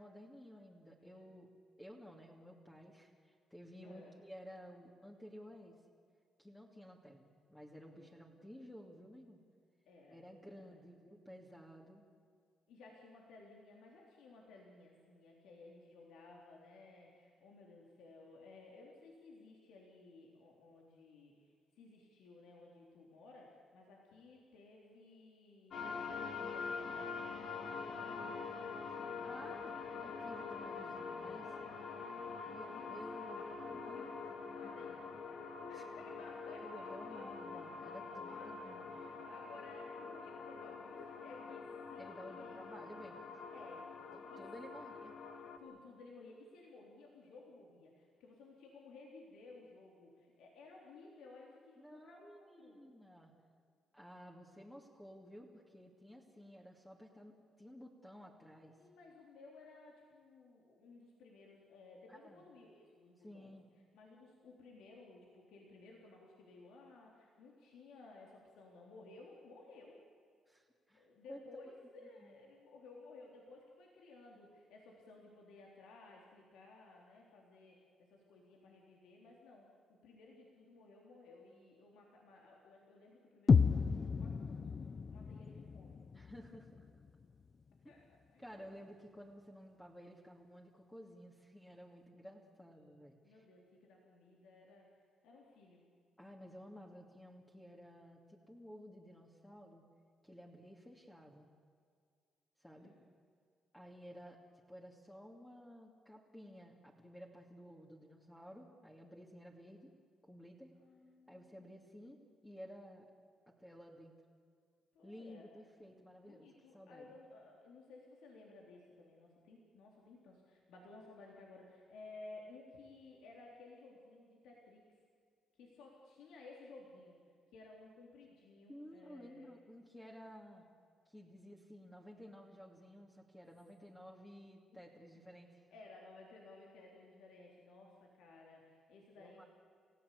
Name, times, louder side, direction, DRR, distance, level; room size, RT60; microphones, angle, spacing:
voice 1, 0.0-5.7 6.4-9.4 10.1-12.0 28.9-31.6 32.4-35.0 35.7-35.8 36.6-39.0 42.0-43.2 44.1-45.1 51.8-53.3 53.9-58.7 62.1-62.4 63.2-63.7 70.5-71.4 72.2-72.3 86.1-86.9 87.8-88.0 88.4-93.4 96.2-99.8 100.2-101.5 102.6-102.9 103.7-104.4 104.7-109.9 110.2-110.7 111.3-112.2 112.4-113.1 113.5-114.1 115.0-117.1 128.7-130.7 131.1-135.6 139.2-139.4, equal, 10° left, -1 dB, 2.7 m, -54 dB
voice 2, 1.0-1.3 3.8-4.1 7.9-8.5 9.9-10.7 12.7-27.6 27.9-28.6 31.8-33.0 33.3-37.7 38.1-42.6 43.5-43.9 44.3-44.4 45.6-52.3 52.6-52.8 58.8-63.5 63.9-70.0 70.9-84.7 85.0-86.0 87.8-88.0 88.3-88.7 92.8-95.8 102.7-103.1 110.8-111.8 114.9-115.5 116.2-124.8 125.5-127.2 127.5-129.6 134.7-134.8 135.7-139.4, left 3 dB, 85° left, -1 dB, 3.6 m, -58 dB
sound 1, 25.7-45.6, left 4 dB, 60° left, 2.5 m, -45 dB
sound 2, 83.5-87.5, left 5 dB, 40° left, 0.7 m, -33 dB
29.5 x 15.5 x 8.4 m, 2.2 s
cardioid pair, 90°, 0 cm